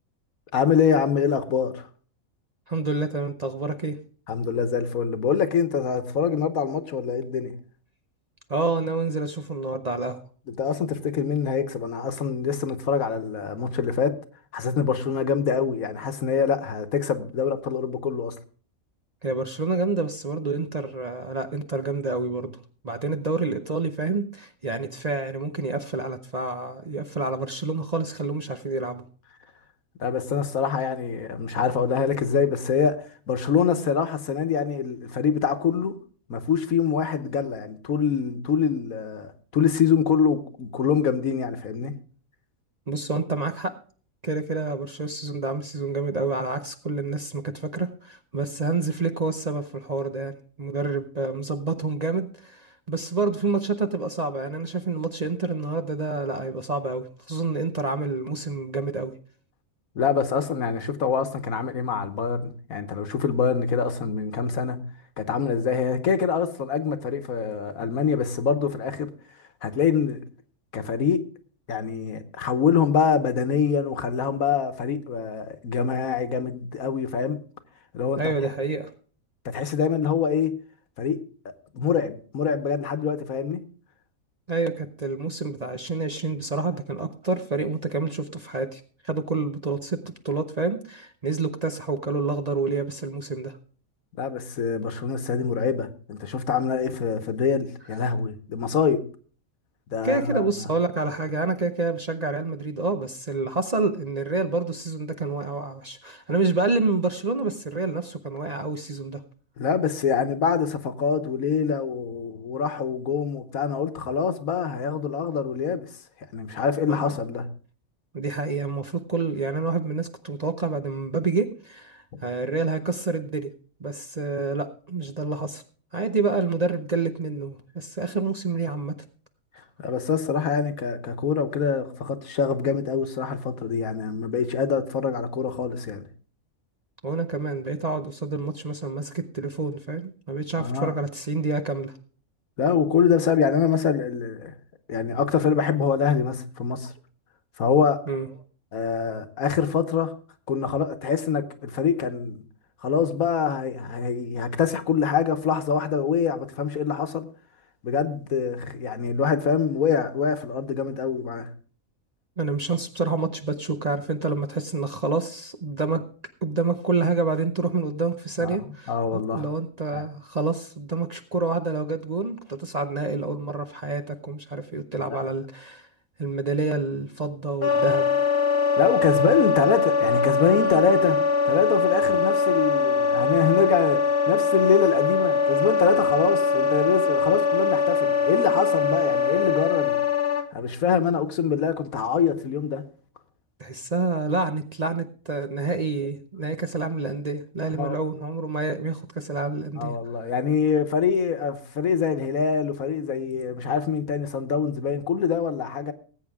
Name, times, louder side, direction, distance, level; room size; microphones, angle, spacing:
voice 1, 0.5-1.9 4.3-7.5 10.5-14.2 14.5-18.3 30.0-36.0 36.3-42.0 59.9-64.8 65.2-69.1 69.6-70.2 70.7-71.3 71.7-77.4 77.9-78.5 79.4-80.6 81.0-81.2 81.7-83.6 94.2-99.0 99.9-100.4 109.6-115.8 116.3-117.5 129.8-136.1 140.6-140.9 142.6-144.5 144.9-146.9 147.6-148.0 148.7-150.1 150.5-152.4 152.8-157.3 157.8-161.5 168.4-168.6 168.9-169.5 169.9-170.0 175.0-175.2 178.8-184.0 184.3-190.0 190.5-192.8 197.7-198.0 199.8-205.9, left 6 dB, 80° left, 1.5 m, -25 dB
voice 2, 2.7-4.0 8.5-10.2 19.2-22.5 22.8-29.0 42.9-43.7 44.2-59.1 78.1-78.9 84.5-90.0 90.2-93.5 100.0-109.2 117.0-117.1 118.1-123.5 123.8-125.6 125.9-128.9 137.0-141.9 148.1-148.3 162.4-166.0 166.4-175.9 176.2-178.1 193.6-200.0 200.2-200.3, right 3 dB, 35° right, 0.7 m, -28 dB
Wind instrument woodwind instrument, 177.6-190.5, left 5 dB, 45° left, 1.1 m, -22 dB
19.0 x 8.5 x 3.6 m
omnidirectional pair, 1.5 m